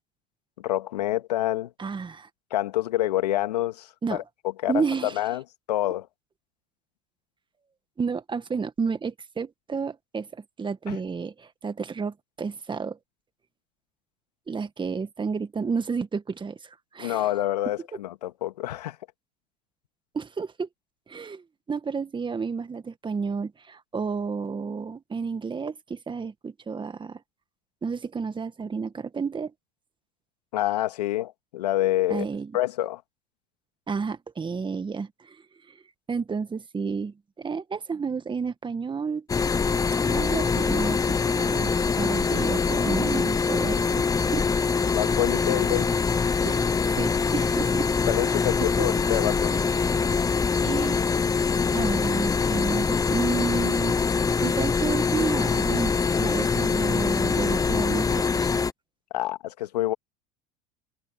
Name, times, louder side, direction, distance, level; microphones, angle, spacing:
voice 1, 0.6-1.7 2.5-4.2 4.6-5.4 5.7-6.1 10.9-11.0 17.0-19.0 30.5-32.3 32.5-33.0 44.8-45.9 48.1-49.6 59.1-59.9, left 14 dB, 85° left, 2.2 m, -27 dB
voice 2, 1.8-2.3 4.0-4.2 4.7-5.2 8.0-13.0 14.5-17.3 20.1-20.7 21.1-27.2 27.8-29.5 32.1-32.5 33.9-35.4 36.1-39.3 40.0-44.5 46.4-46.7 47.0-47.9 48.8-48.9 50.6-51.0 51.7-53.9 54.4-58.5, right 5 dB, 25° right, 2.0 m, -31 dB
sound 1, 39.3-58.7, left 5 dB, 15° left, 0.7 m, -24 dB
hypercardioid pair, 85°, 20 cm